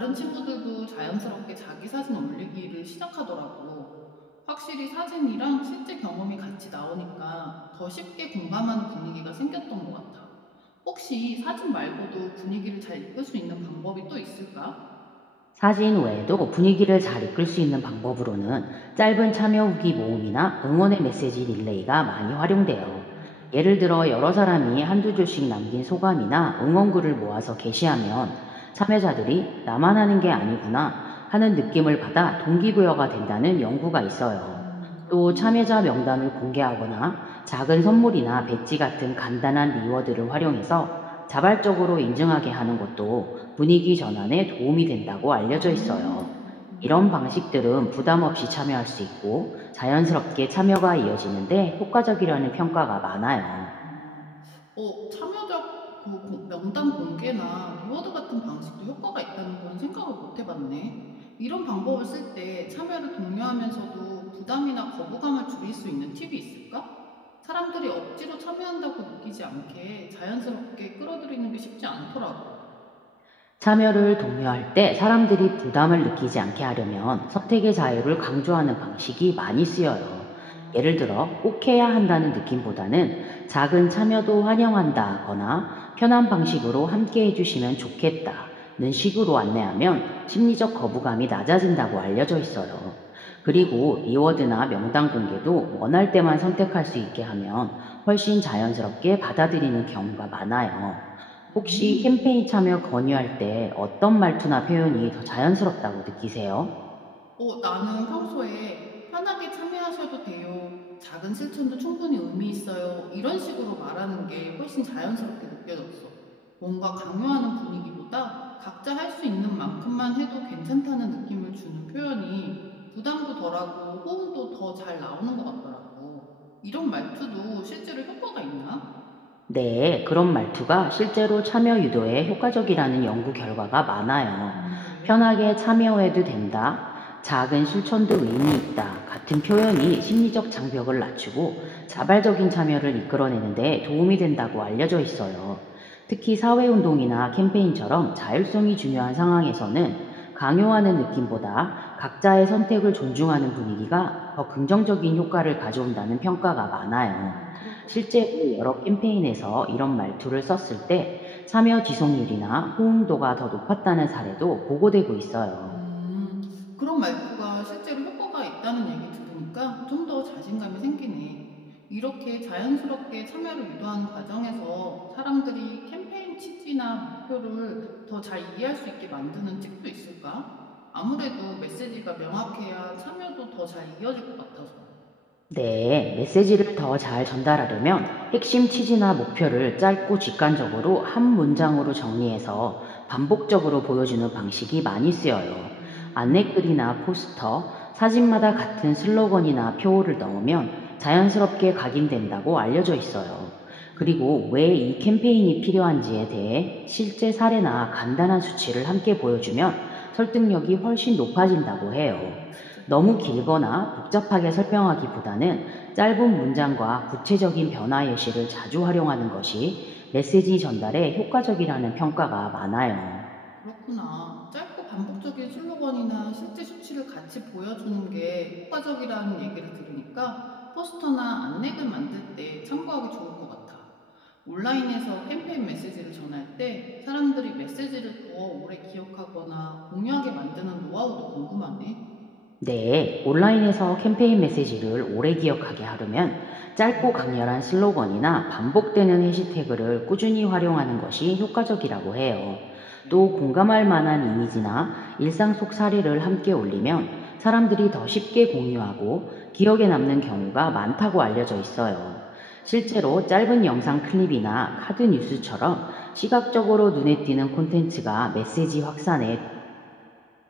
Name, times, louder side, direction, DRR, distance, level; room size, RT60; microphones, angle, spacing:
voice 1, 0.0-3.9 4.5-10.3 10.9-14.7 23.1-23.5 34.5-35.5 45.5-47.0 53.7-55.6 56.0-60.9 61.4-66.4 66.7-66.8 67.4-72.6 80.3-80.8 93.3-93.9 101.5-102.0 107.4-108.8 109.1-110.7 111.0-116.1 116.6-118.3 118.6-122.5 122.9-126.2 126.6-128.8 134.5-135.3 141.5-142.2 157.2-158.0 165.7-166.4 166.8-171.4 171.9-177.8 178.1-180.4 180.9-184.2 184.5-184.7 195.7-196.4 203.7-204.3 211.9-212.5 212.8-213.3 223.6-230.3 230.7-233.8 234.2-241.9 246.9-247.1 253.0-253.3 262.6-263.2, left 1 dB, 85° left, 1 dB, 1.5 m, -31 dB
voice 2, 15.6-23.0 23.5-34.6 35.1-43.3 43.6-46.3 46.8-53.7 73.6-90.0 90.3-101.3 101.7-106.7 129.5-154.1 154.4-163.6 163.8-165.7 185.5-188.0 188.3-223.2 242.6-269.4, left 1 dB, 10° left, 5 dB, 0.5 m, -22 dB
21.5 x 14.5 x 3.1 m, 2.7 s
head